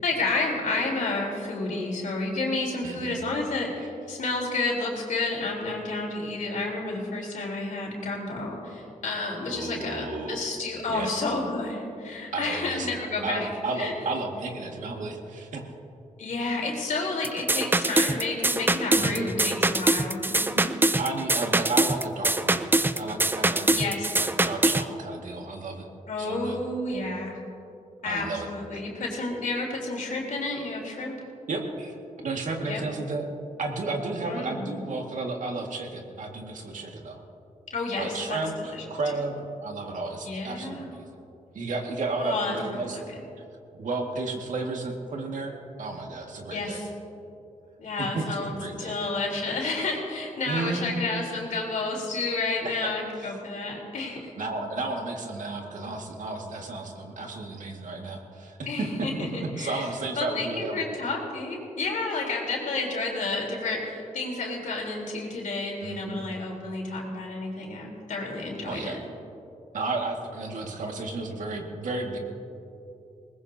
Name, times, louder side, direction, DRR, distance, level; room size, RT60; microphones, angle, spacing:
voice 1, 0.0-13.5 13.8-13.9 16.2-20.7 23.7-24.1 26.1-27.4 28.0-31.1 32.6-32.8 34.2-34.7 37.7-38.4 38.7-38.8 40.2-40.9 42.2-43.2 46.5-46.9 47.8-54.3 58.7-59.8 60.2-69.0, left 3 dB, 75° left, -1 dB, 3.7 m, -30 dB
voice 2, 2.8-3.2 9.5-10.4 10.9-11.1 12.3-12.9 13.2-15.6 18.9-19.3 21.0-25.9 26.2-26.6 28.0-28.8 31.5-33.2 33.6-37.2 38.0-41.1 41.5-43.0 43.7-45.5 45.8-46.8 48.1-48.3 48.6-48.9 50.5-51.0 52.8-52.9 53.2-53.3 54.4-59.1 59.4-60.8 65.8-66.2 68.6-69.0 69.7-72.2, right 3 dB, 75° right, 1 dB, 2.0 m, -33 dB
sound 1, 17.2-24.9, right 2 dB, 15° right, 0.5 m, -24 dB
21.5 x 19.5 x 2.8 m, 2.8 s
cardioid pair, 90°, 13 cm